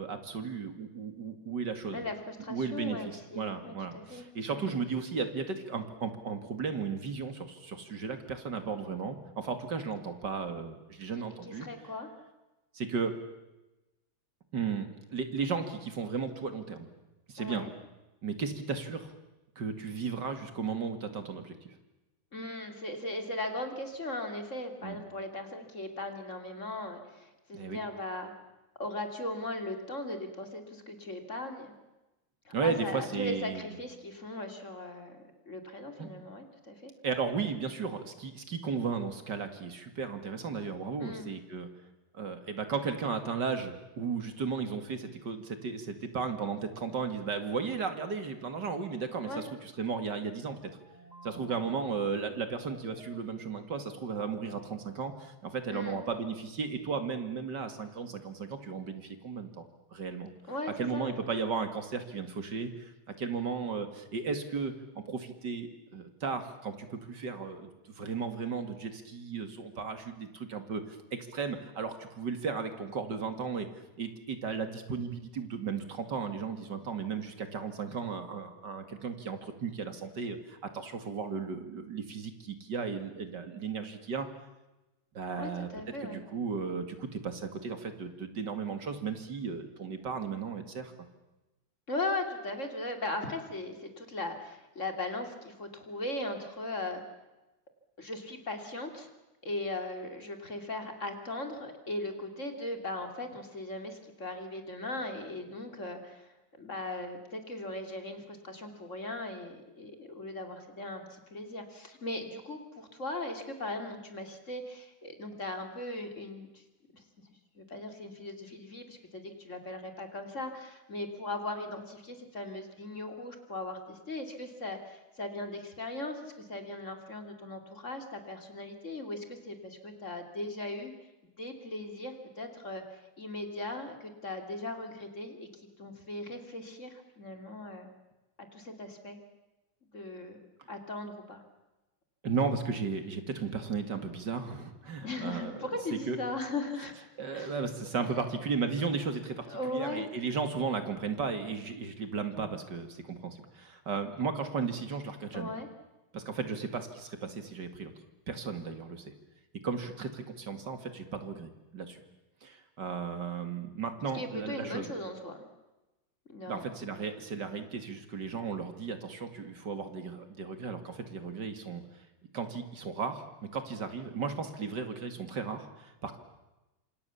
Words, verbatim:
Absolue, où où où où est la Ouais, chose? la Où est le frustration, ouais, bénéfice? aussi. Voilà, Ouais, tout voilà à fait. et surtout, je me dis aussi, il y a il y a peut-être un un un problème ou une vision sur sur ce sujet-là que personne aborde vraiment. Enfin, en tout cas, je l'entends pas, heu, je l'ai jamais Qui qui entendu. serait quoi? C'est que mmh, les les gens qui qui font vraiment tout à long terme, c'est bien, Ouais. mais qu'est-ce qui t'assure que tu vivras jusqu'au moment où tu atteins ton objectif? Mmh, c'est c'est c'est la grande question, hein, en effet. Par Mmh. exemple, pour les personnes qui épargnent énormément, heu, c'est se Et oui. dire: «Bah, auras-tu au moins le temps de dépenser tout ce que tu épargnes?» Ouais, face des fois, à tous les c'est sacrifices qu'ils font, heu, sur, heu, le présent, Mmh finalement. Ouais, tout à fait. et alors, oui, bien sûr, ce qui ce qui convainc dans ce cas-là, qui est super intéressant d'ailleurs, bravo, Mmh. c'est que, heu et bah, quand quelqu'un a atteint l'âge où justement ils ont fait cette éco cette é cette épargne pendant peut-être trente ans, ils disent: «Bah, vous voyez là, regardez, j'ai plein d'argent». Oui, mais d'accord, mais ça se Ouais. trouve, tu serais mort il y a il y a dix ans peut-être. Ça se trouve qu'à un moment, heu, la la personne qui va suivre le même chemin que toi, ça se trouve, elle va mourir à trente-cinq ans et en fait, elle en Mmh. aura pas bénéficié et toi, même même là, à cinquante-cinquante-cinq ans, tu vas en bénéficier combien de temps, réellement? Ouais, À c'est quel moment ça. il peut pas y avoir un cancer qui vient te faucher? À quel moment, heu et est-ce qu'en profiter, heu, tard, quand tu peux plus faire, heu, vraiment, vraiment de jet ski, heu, saut en parachute, des trucs un peu extrêmes, alors que tu pouvais le faire avec ton corps de vingt ans et et et tu as la disponibilité ou de même de trente ans, hein, les gens disent vingt ans, mais même jusqu'à quarante-cinq ans, un un un quelqu'un qui est entretenu, qui a la santé, heu, attention, faut voir le le le les physiques qui qu'il a et et la l'énergie qu'il a. Ouais, tout Bah, à peut-être fait, que du ouais. coup, heu, du coup, tu es passé à côté en fait de de d'énormément de choses, même si, heu, ton épargne maintenant, elle te sert, quoi. Ouais, ouais, tout à fait, tout à fait. Bah, après, c'est c'est toute la la balance qu'il faut trouver entre, heu, je suis patiente et heu, je préfère attendre et le côté de, bah, en fait, on sait jamais ce qui peut arriver demain et et donc heu, bah, heu, peut-être que j'aurais géré une frustration pour rien et et au lieu d'avoir cédé à un petit plaisir. Mais du coup, pour toi, est-ce que, par exemple, donc tu m'as cité, heu, donc tu as un peu une je veux pas dire que c'est une philosophie de vie parce que tu as dit que tu l'appellerais pas comme ça, mais pour avoir identifié cette fameuse ligne rouge, pour avoir testé, est-ce que ça ça vient d'expérience? Est-ce que ça vient de l'influence de ton entourage, ta personnalité? Ou est-ce que c'est parce que tu as déjà eu des plaisirs peut-être, heu, immédiats que tu as déjà regrettés et qui t'ont fait réfléchir finalement, heu, à tout cet aspect de attendre ou pas? Non, parce que j'ai j'ai peut-être une personnalité un peu bizarre, heu, Pourquoi tu c'est dis que ça? Heu, ouais, c'est c'est un peu particulier. Ma vision des choses est très particulière et Ouais. et les gens souvent la comprennent pas et et je et je les blâme pas parce que c'est compréhensible. Heu, moi, quand je prends une décision, je la regrette jamais. Ouais. Parce qu'en fait, je sais pas ce qui serait passé si j'avais pris l'autre. Personne d'ailleurs le sait et comme je suis très, très conscient de ça, en fait, j'ai pas de regrets là-dessus. Hem, Ce qui est maintenant la plutôt la une bonne chose chose en soi, mine de bah, en rien. fait, c'est la ré c'est la réalité. C'est juste que les gens, on leur dit: «Attention, tu il faut avoir des gr des regrets», alors qu'en fait, les regrets, ils sont quand ils ils sont rares, mais quand ils arrivent moi, je pense que les vrais regrets, ils sont très rares. Par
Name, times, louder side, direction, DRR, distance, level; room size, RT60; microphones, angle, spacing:
voice 1, 0.0-2.1 2.5-11.7 12.7-13.1 14.5-16.9 17.3-17.7 18.2-19.1 19.6-21.6 24.8-25.0 27.5-27.8 32.5-33.8 36.0-36.1 37.0-41.7 42.1-50.6 51.2-59.7 59.9-60.3 60.8-62.9 63.2-73.7 74.0-84.3 85.1-85.7 86.0-90.9 142.2-146.2 147.2-155.5 156.1-157.9 158.3-159.1 159.6-162.0 162.4-164.9 166.5-172.0 172.3-176.2, right 5 dB, 60° right, 8 dB, 2.9 m, -35 dB
voice 2, 1.9-4.2 4.5-4.7 11.1-12.1 17.4-17.7 22.3-28.3 28.8-31.7 32.4-35.2 35.5-36.9 41.0-41.3 49.2-49.5 55.7-56.0 60.5-61.2 85.4-86.2 91.9-97.0 98.0-99.1 99.4-116.6 116.9-117.0 117.5-130.9 131.4-135.5 135.8-137.9 138.5-139.2 139.9-140.4 140.7-141.4 145.0-147.1 147.3-147.6 148.1-148.2 149.5-150.1 155.3-155.7 164.1-165.4 166.3-166.7, left 2 dB, 35° left, 6 dB, 3.2 m, -38 dB
sound 1, 50.7-56.1, right 3 dB, 20° right, 1.8 m, -53 dB
27.0 x 26.5 x 7.1 m, 1.0 s
omnidirectional pair, 2.2 m